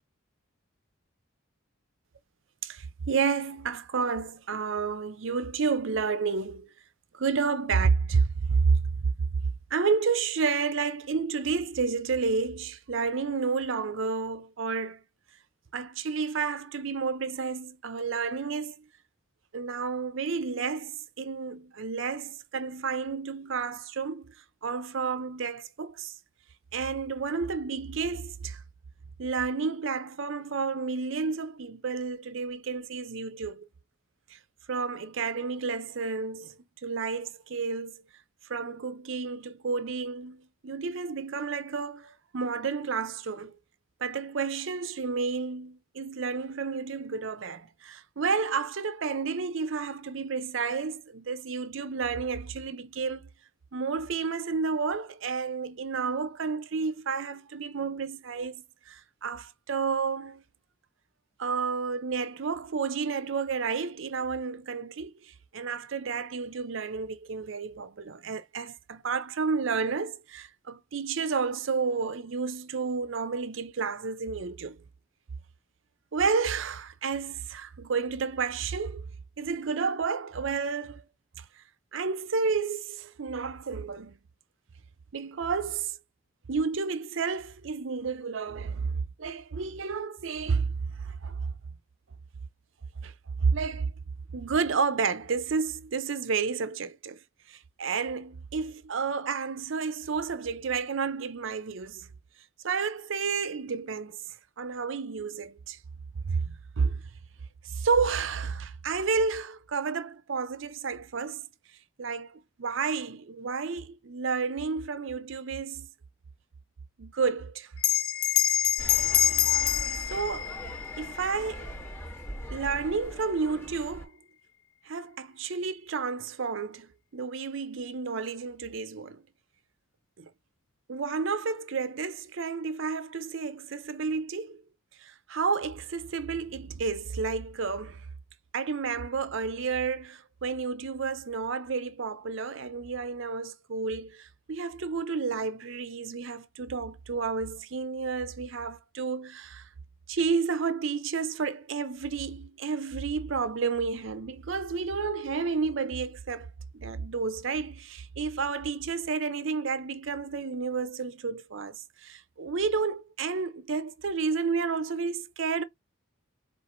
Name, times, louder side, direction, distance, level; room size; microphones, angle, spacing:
voice 1, 2.6-6.7 7.1-9.3 9.7-15.0 15.7-18.8 19.5-24.3 24.6-26.1 26.7-28.6 29.2-33.6 34.3-34.4 34.7-37.9 38.5-43.6 44.0-53.3 53.7-60.4 61.4-74.8 76.1-79.0 79.4-81.0 81.4-81.5 81.9-84.2 85.1-86.0 86.5-91.5 93.0-93.1 93.4-93.9 94.3-97.2 97.5-102.1 102.6-104.2 104.6-105.8 106.3-107.0 107.7-111.5 112.0-115.9 117.0-117.7 120.1-120.6 121.0-121.7 122.5-124.1 124.9-129.2 130.2-130.3 130.9-134.6 135.0-138.0 138.5-149.7 150.1-156.5 156.7-165.6, right 5 dB, 60° right, 0.5 m, -31 dB
Bell, 117.8-122.6, left 11 dB, 80° left, 0.5 m, -27 dB
sound 1, 118.8-124.0, right 1 dB, 10° left, 1.3 m, -41 dB
4.5 x 2.4 x 4.2 m
head